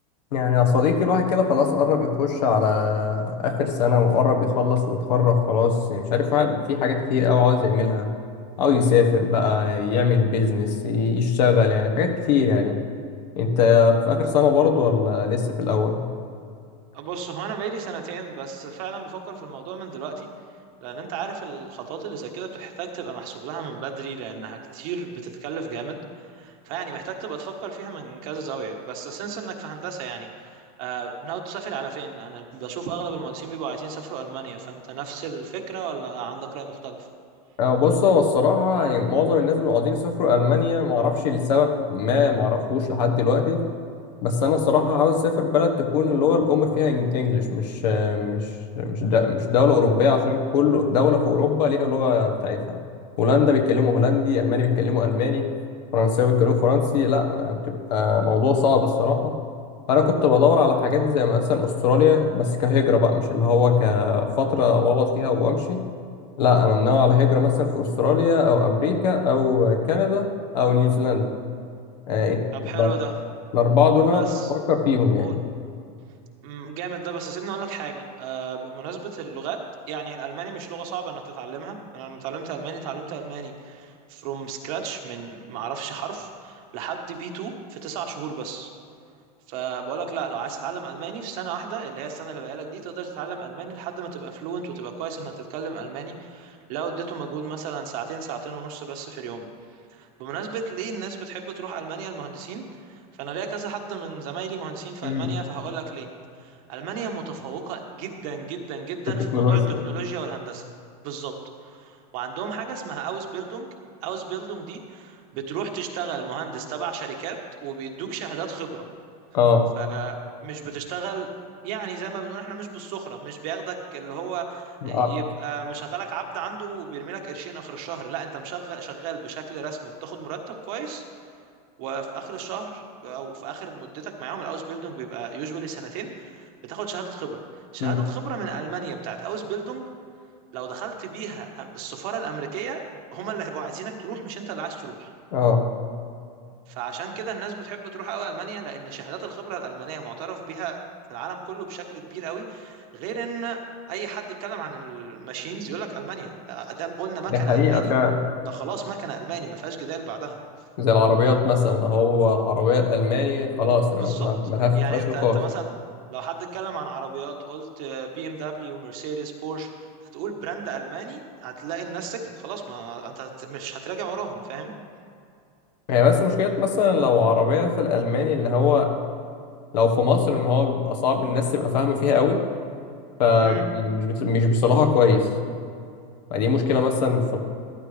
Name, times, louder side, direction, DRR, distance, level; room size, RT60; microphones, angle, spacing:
voice 1, 0.3-8.1 8.6-12.8 13.3-16.1 37.6-43.6 44.2-48.5 48.7-52.8 53.2-55.4 55.9-59.3 59.9-65.8 66.4-70.3 70.5-71.2 72.1-72.4 72.7-72.9 73.5-75.3 105.0-105.3 109.3-109.6 119.3-119.7 124.8-125.1 137.8-138.0 145.3-145.7 157.3-158.1 160.8-165.4 175.9-178.9 179.7-182.4 183.2-185.3 186.3-187.4, left 6 dB, 90° left, 3 dB, 1.5 m, -20 dB
voice 2, 16.9-20.3 20.8-37.1 72.5-73.1 74.1-74.5 75.2-75.4 76.4-88.7 89.5-99.4 99.7-106.1 106.4-110.6 111.0-113.7 114.0-118.9 119.8-121.3 121.6-131.0 131.8-139.9 140.5-142.8 143.1-145.1 146.7-150.8 151.1-153.6 153.9-157.9 158.4-160.4 164.0-164.3 164.7-165.7 166.1-174.7 183.4-183.6, right 6 dB, 60° right, 3 dB, 1.5 m, -34 dB
14.0 x 11.5 x 3.4 m, 2.4 s
supercardioid pair, 140°, 21 cm